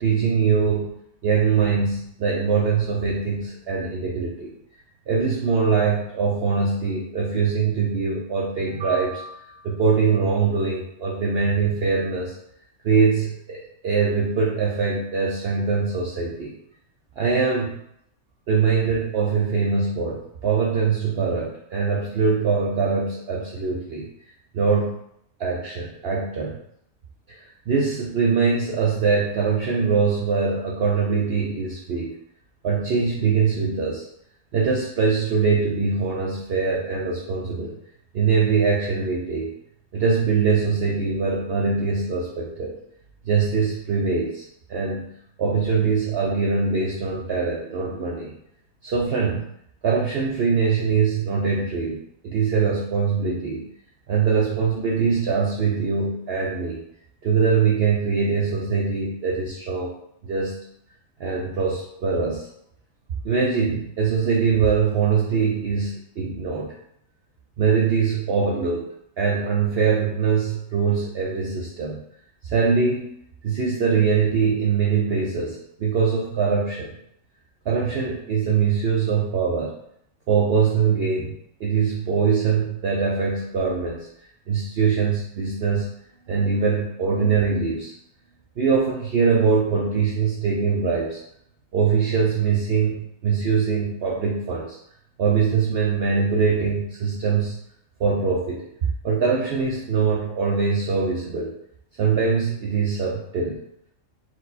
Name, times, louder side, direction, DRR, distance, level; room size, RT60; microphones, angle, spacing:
voice 1, 0.0-0.9 1.2-4.5 5.1-12.3 12.8-16.5 17.2-17.8 18.5-24.1 24.5-24.9 25.4-26.6 27.3-32.1 32.6-34.0 34.5-37.8 38.1-39.5 39.9-42.8 43.2-45.1 45.4-48.4 48.8-49.4 49.8-53.6 54.1-56.8 57.2-60.0 60.2-60.6 61.2-62.5 63.2-66.7 67.6-68.9 69.2-72.0 72.4-73.1 73.4-76.9 77.7-79.8 80.3-84.1 84.5-85.9 86.3-87.9 88.6-91.2 91.7-94.8 95.2-97.5 98.0-98.6 99.0-101.6 102.0-103.6, right 5 dB, 60° right, -2 dB, 0.7 m, -22 dB
4.6 x 2.3 x 4.1 m, 0.74 s
omnidirectional pair, 1.5 m